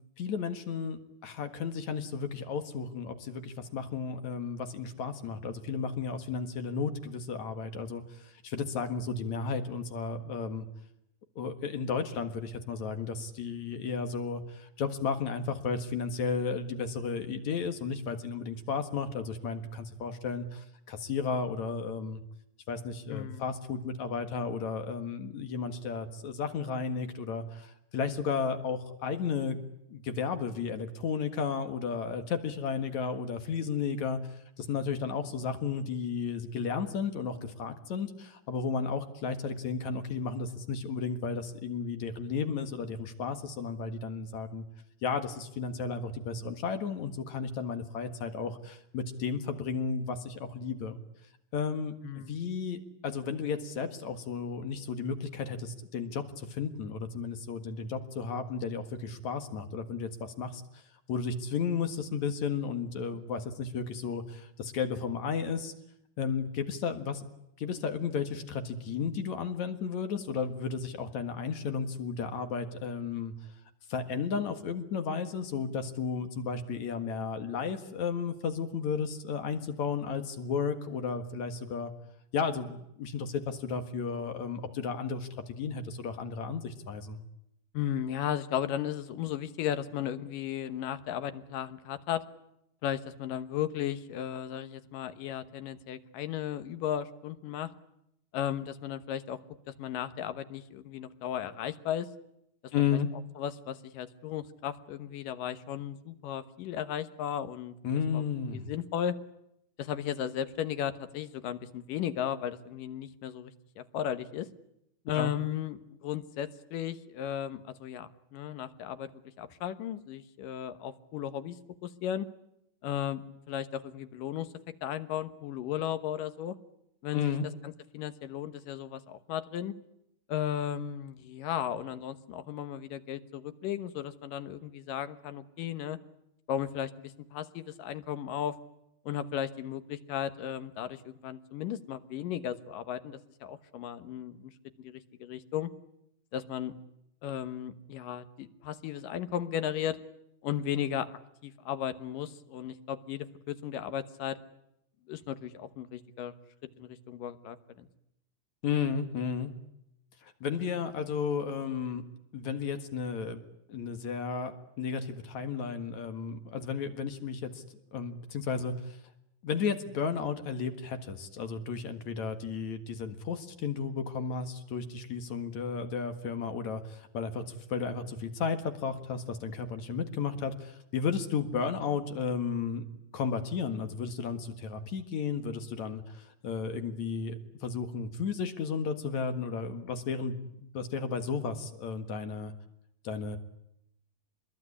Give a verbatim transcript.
viele Menschen ha können sich ja nicht so wirklich aussuchen, ob sie wirklich was machen, ähm, was ihnen Spaß macht. Also, viele machen ja aus finanzieller Not gewisse Arbeit. Also, ich würde jetzt sagen, so die Mehrheit unserer, ähm äh, in Deutschland würde ich jetzt mal sagen, dass die eher so Jobs machen, einfach weil es finanziell die bessere Idee ist und nicht, weil es ihnen unbedingt Spaß macht. Also, ich meine, du kannst dir vorstellen, Kassierer oder, ähm, ich weiß nicht, äh, Mhm. Fastfood-Mitarbeiter oder, ähm, jemand, der S Sachen reinigt oder vielleicht sogar auch eigene Gewerbe wie Elektroniker oder, äh, Teppichreiniger oder Fliesenleger. Das sind natürlich dann auch so Sachen, die s gelernt sind und auch gefragt sind, aber wo man auch gleichzeitig sehen kann, okay, die machen das jetzt nicht unbedingt, weil das irgendwie deren Leben ist oder deren Spaß ist, sondern weil die dann sagen: „Ja, das ist finanziell einfach die bessere Entscheidung und so kann ich dann meine Freizeit auch mit dem verbringen, was ich auch liebe.“ Ähm, Mhm. wie also, wenn du jetzt selbst auch so nicht so die Möglichkeit hättest, den Job zu finden oder zumindest so den den Job zu haben, der dir auch wirklich Spaß macht oder wenn du jetzt was machst, wo du dich zwingen müsstest 'n bisschen und, äh, was jetzt nicht wirklich so das Gelbe vom Ei ist, ähm, gäbe es da was gäbe es da irgendwelche Strategien, die du anwenden würdest oder würde sich auch deine Einstellung zu der Arbeit, ähm, verändern auf irgend 'ne Weise, sodass du zum Beispiel eher mehr live, ähm, versuchen würdest, äh, einzubauen als Work oder vielleicht sogar ja, also, mich interessiert, was du da für ähm, ob du da andere Strategien hättest oder auch andere Ansichtsweisen. Hm, ja, also, ich glaube, dann ist es umso wichtiger, dass man irgendwie nach der Arbeit 'n klaren Cut hat. Vielleicht, dass man dann wirklich, äh, sage ich jetzt mal, eher tendenziell keine Überstunden macht. Ähm, dass man dann vielleicht auch guckt, dass man nach der Arbeit nicht irgendwie noch Dauer erreichbar ist. Das war vielleicht auch Mhm. so was, was ich als Führungskraft irgendwie da war ich schon super viel erreichbar und das war auch irgendwie Hm. sinnvoll. Das habe ich jetzt als Selbstständiger tatsächlich sogar 'n bisschen weniger, weil das irgendwie nicht mehr so richtig erforderlich ist. Ja. Ähm, grundsätzlich, ähm also, ja, ne, nach der Arbeit wirklich abschalten, sich, äh, auf coole Hobbys fokussieren, ähm, vielleicht auch irgendwie Belohnungseffekte einbauen, coole Urlaube oder so. Wenn sich das Mhm. Ganze finanziell lohnt, ist ja so was auch mal drin. Ähm, ja, und ansonsten auch immer mal wieder Geld zurücklegen, sodass man dann irgendwie sagen kann: „Okay, ne, ich baue mir vielleicht 'n bisschen passives Einkommen auf und habe vielleicht die Möglichkeit, ähm, dadurch irgendwann zumindest mal weniger zu arbeiten.“ Das ist ja auch schon mal 'n 'n Schritt in die richtige Richtung, dass man, ähm, ja, die passives Einkommen generiert und weniger aktiv arbeiten muss. Und ich glaube, jede Verkürzung der Arbeitszeit ist natürlich auch 'n richtiger Schritt in Richtung Work-Life-Balance. Mhm, mhm. Wenn wir also, ähm wenn wir jetzt 'ne 'ne sehr negative Timeline, ähm also, wenn wir wenn ich mich jetzt, ähm beziehungsweise wenn du jetzt Burnout erlebt hättest, also, durch entweder die diesen Frust, den du bekommen hast durch die Schließung der der Firma oder weil einfach zu weil du einfach zu viel Zeit verbracht hast, was dein Körper nicht mehr mitgemacht hat. Wie würdest du Burnout, ähm, kombatieren? Also, würdest du dann zur Therapie gehen? Würdest du dann, äh, irgendwie versuchen, physisch gesunder zu werden oder was wären was wäre bei so was, äh, deine deine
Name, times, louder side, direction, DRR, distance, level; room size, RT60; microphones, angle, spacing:
voice 1, 0.2-10.7 11.4-22.2 22.7-29.6 29.9-44.6 45.0-51.0 51.5-60.8 61.1-65.7 66.2-67.3 67.6-73.3 73.9-81.9 82.3-87.2 102.7-103.1 107.8-108.7 115.0-115.3 127.1-127.5 158.6-159.5 160.2-162.0 162.3-163.4 163.7-164.5 164.8-167.6 167.9-169.0 169.4-182.8 183.1-190.4 190.6-192.5 193.0-193.4, left 5 dB, 60° left, 8 dB, 2.9 m, -33 dB
voice 2, 23.1-23.5 52.0-52.4 87.7-92.2 92.8-97.7 98.3-99.4 99.7-102.1 103.4-107.8 108.1-108.2 108.5-109.2 109.8-114.5 115.1-122.3 122.8-124.5 124.8-126.6 127.0-127.4 127.6-129.7 130.3-136.0 136.5-138.6 139.1-144.5 144.8-145.7 146.3-146.7 147.2-150.0 150.4-151.1 151.4-154.4 155.1-156.3 156.8-157.9, left 10 dB, 80° left, 11 dB, 2.9 m, -35 dB
26.0 x 21.5 x 9.9 m, 0.79 s
omnidirectional pair, 3.8 m